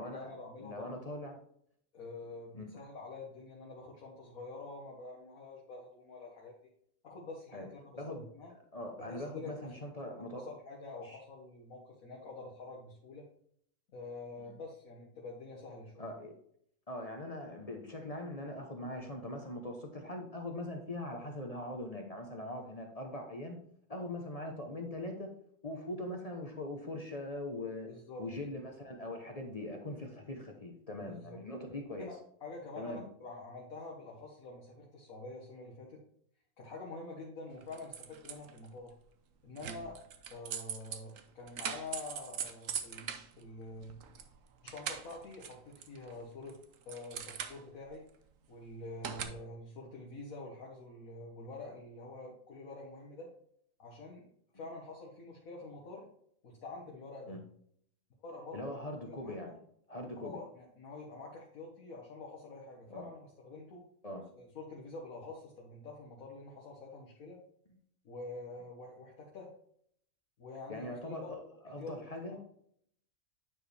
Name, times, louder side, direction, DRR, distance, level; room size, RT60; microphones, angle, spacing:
voice 1, 0.0-0.9 1.9-6.5 7.0-8.5 9.0-9.5 10.4-13.2 13.9-16.1 27.9-28.2 31.0-31.4 32.1-36.0 36.6-38.9 39.4-40.0 40.3-43.1 43.4-44.0 44.6-46.6 46.9-48.0 48.5-53.3 53.8-54.2 54.5-56.1 56.4-57.4 58.2-58.8 59.1-59.5 60.2-63.8 64.4-67.4 68.1-69.5 70.4-71.3 71.8-71.9 72.3-72.4, left 3 dB, 90° left, -3 dB, 1.8 m, -47 dB
voice 2, 0.6-1.4 2.5-2.7 7.5-7.7 8.0-8.2 8.7-10.4 11.0-11.2 14.4-14.5 16.0-16.3 16.9-23.6 23.9-25.3 25.6-27.9 28.2-32.1 32.8-33.0 49.2-49.3 57.3-57.4 58.5-59.6 59.9-60.4 62.9-63.1 64.0-64.3 70.7-72.4, left 1 dB, 30° left, 2 dB, 0.9 m, -41 dB
sound 1, 37.6-38.7 39.6-44.3 44.5-46.1 46.5-47.9 49.0-49.2, right 8 dB, 75° right, 1.2 m, -41 dB
9.3 x 4.7 x 3.3 m, 0.66 s
omnidirectional pair, 1.4 m